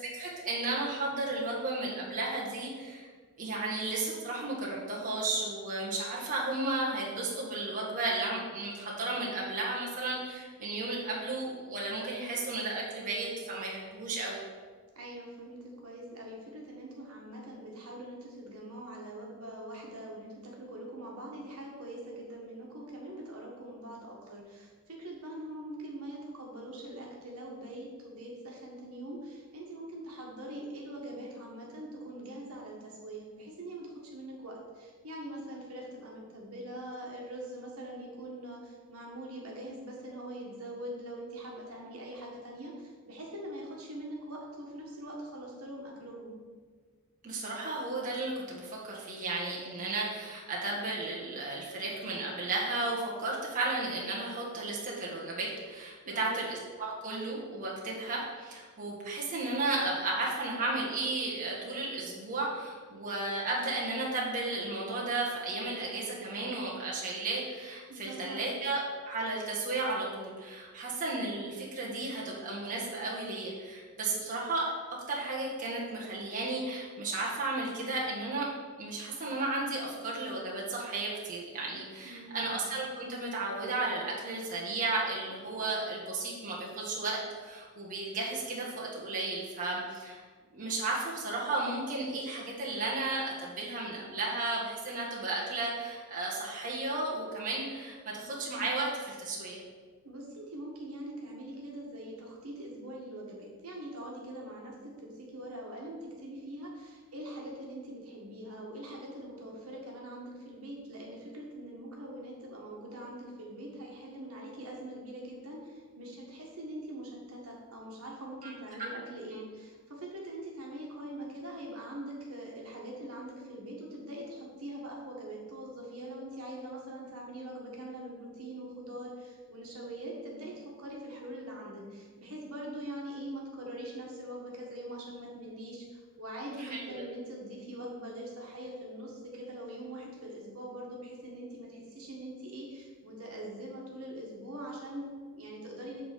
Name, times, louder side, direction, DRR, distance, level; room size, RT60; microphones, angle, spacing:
voice 1, 0.0-3.1 3.4-14.4 47.2-78.5 78.8-90.2 90.5-99.6 118.4-118.5 118.8-118.9 136.6-137.0, right 2 dB, 35° right, -5 dB, 1.6 m, -34 dB
voice 2, 15.0-46.3 56.1-56.4 67.9-68.5 82.0-82.6 100.0-146.0, right 1 dB, 75° right, -2 dB, 1.7 m, -43 dB
8.5 x 3.7 x 6.7 m, 1.5 s
head